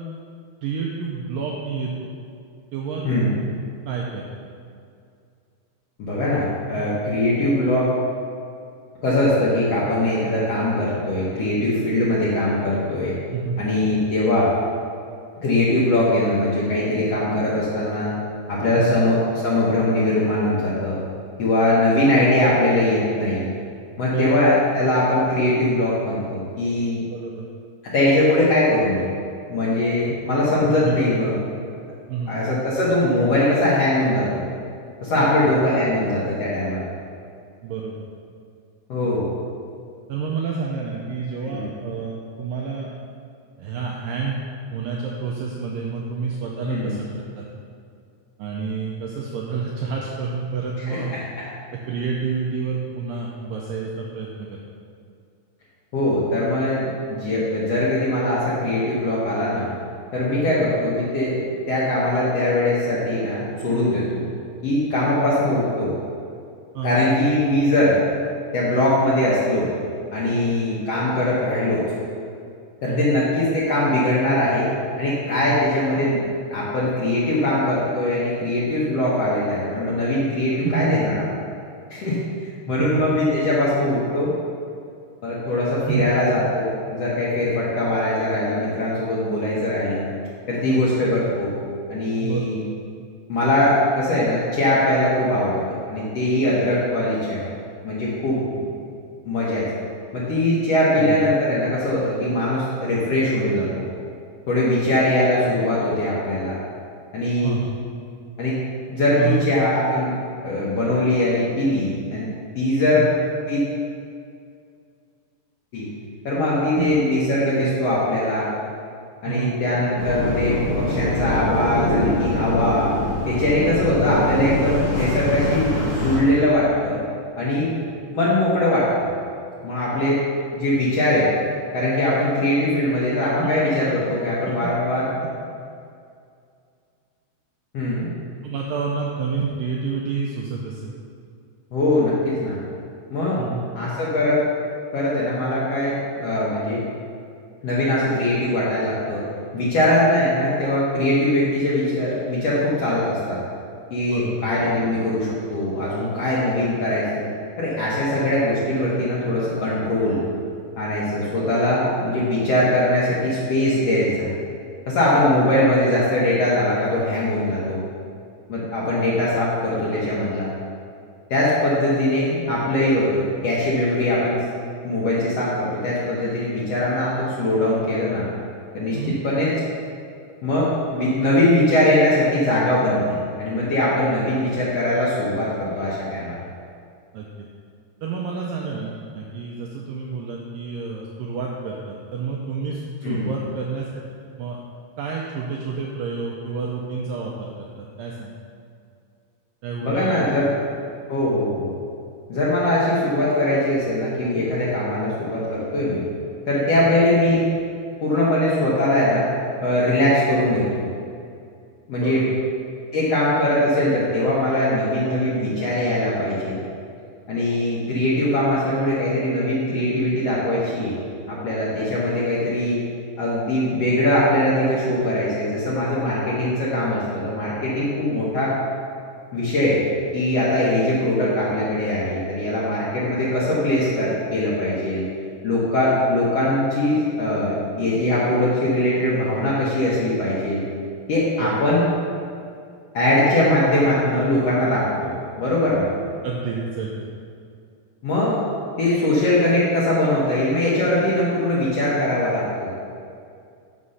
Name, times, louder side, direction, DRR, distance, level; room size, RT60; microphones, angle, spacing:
voice 1, 0.6-1.9 2.7-3.3 3.9-4.2 13.3-13.6 18.8-18.9 24.1-24.3 27.1-27.4 30.1-30.2 30.7-31.0 32.1-32.4 35.2-35.3 37.6-37.9 39.0-39.1 40.1-42.9 43.6-44.4 44.7-47.1 47.4-47.5 48.4-51.1 51.9-54.6 60.3-60.5 64.3-64.4 66.8-67.0 68.7-68.8 70.3-70.5 72.9-73.1 75.4-75.6 80.6-81.0 82.8-83.1 85.9-86.1 90.7-90.9 92.2-92.4 98.4-98.5 101.0-101.2 107.4-107.7 109.2-109.5 112.9-113.1 116.8-116.9 119.3-119.5 127.8-127.9 133.4-133.5 134.6-134.7 135.2-135.3 138.4-140.9 143.4-143.6 154.0-154.4 179.0-179.2 187.1-187.5 188.0-194.0 194.4-194.6 195.0-197.5 197.8-198.3 199.6-200.3 206.8-206.9 212.0-212.4 241.4-241.5 246.2-247.1, right 5 dB, 80° right, -2 dB, 2.0 m, -28 dB
voice 2, 6.0-7.9 9.0-13.1 13.6-14.5 15.4-18.1 18.5-21.0 21.4-23.5 24.0-27.0 27.8-29.0 29.5-31.4 32.3-34.4 35.0-36.9 38.9-39.3 41.4-41.7 46.6-47.0 50.9-51.2 55.9-59.7 60.1-61.4 61.7-64.2 64.6-65.9 66.8-68.0 68.5-69.7 70.1-71.8 72.8-74.7 75.0-76.2 76.5-81.2 81.9-84.3 85.2-90.0 90.5-91.5 91.9-92.6 93.3-97.4 97.8-98.7 99.2-99.7 100.1-103.8 104.5-106.6 107.1-107.6 108.4-108.6 108.9-110.1 110.4-113.1 113.5-113.6 115.7-115.9 116.2-118.5 119.2-122.9 123.2-127.0 127.4-127.7 128.1-128.9 129.6-130.2 130.5-131.3 131.7-135.1 137.7-138.1 141.7-142.6 143.1-143.4 143.7-144.4 144.9-146.8 147.6-149.2 149.5-153.4 153.9-157.3 157.6-160.2 160.8-164.3 164.9-167.8 168.5-170.5 171.3-174.4 174.8-178.3 178.7-179.5 180.4-183.0 183.4-186.4 193.0-193.3 199.8-200.5 201.1-201.7 202.3-206.0 206.5-207.4 208.0-209.3 209.6-210.9 211.9-212.2 212.9-216.6 217.3-220.9 221.3-222.8 223.2-228.5 229.3-229.8 230.1-235.0 235.4-240.6 241.1-241.8 242.9-245.1 245.4-245.8 248.0-248.4 248.8-252.7, left 1 dB, 85° left, -8 dB, 1.4 m, -21 dB
sound 1, 120.0-126.2, left 1 dB, 45° left, 2.9 m, -23 dB
6.4 x 6.1 x 5.5 m, 2.3 s
omnidirectional pair, 4.6 m